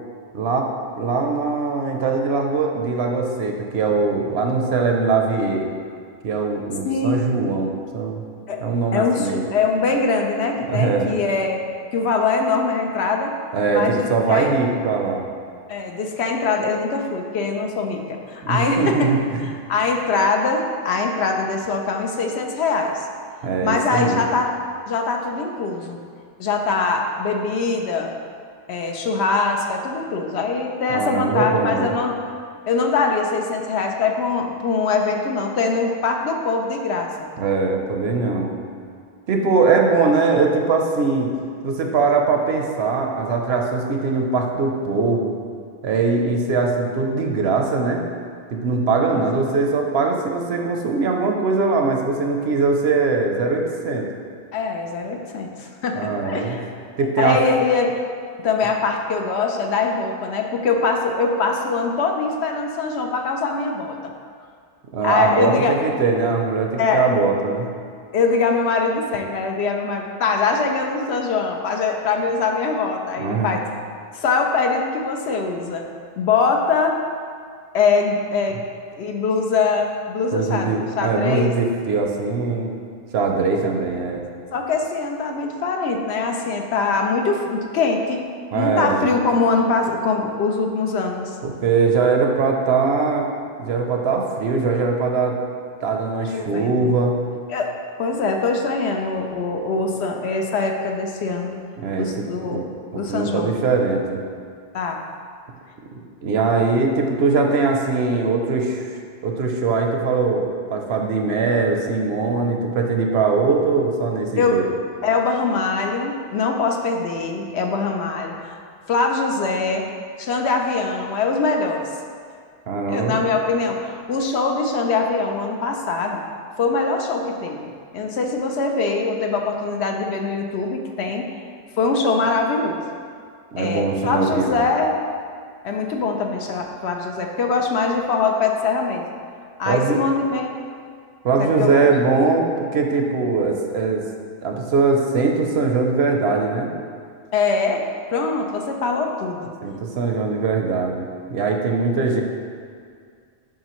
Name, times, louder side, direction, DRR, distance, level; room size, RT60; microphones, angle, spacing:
voice 1, 0.3-0.7 1.0-5.6 6.2-8.2 8.6-9.5 10.6-11.2 13.5-15.2 18.4-19.5 23.4-24.2 30.9-31.9 37.4-38.5 39.3-41.3 41.6-45.4 45.8-48.0 48.5-54.1 55.9-56.6 57.0-57.4 64.9-67.7 73.2-73.5 80.3-82.7 83.1-84.2 88.5-89.0 91.4-93.3 93.6-95.4 95.8-97.2 101.8-102.1 102.5-102.6 102.9-104.2 106.2-108.8 109.2-114.7 122.7-123.2 133.5-134.6 139.7-140.0 141.2-144.0 144.4-146.7 149.6-152.2, right 4 dB, 65° right, 2 dB, 0.9 m, -21 dB
voice 2, 6.8-7.2 8.5-8.7 8.9-11.6 11.9-13.4 13.7-14.6 15.7-19.2 19.7-23.1 23.6-24.5 24.9-26.0 26.4-28.1 28.7-32.2 32.7-37.3 49.1-49.2 54.5-56.7 57.2-57.9 58.4-64.0 65.0-65.7 66.8-67.1 68.1-73.6 74.1-75.8 76.2-77.0 77.7-78.6 79.0-81.5 84.5-88.3 88.5-91.4 96.3-96.7 97.5-97.7 98.0-101.5 102.0-102.6 102.9-103.5 104.7-105.0 114.4-114.6 115.0-118.6 118.9-119.9 120.2-121.9 122.9-126.2 126.6-131.3 131.8-132.8 133.6-135.0 135.6-139.1 139.6-140.5 141.4-141.7 147.3-147.8 148.1-149.5, left 4 dB, 70° left, 3 dB, 0.9 m, -22 dB
7.4 x 5.3 x 3.0 m, 2.1 s
omnidirectional pair, 1.2 m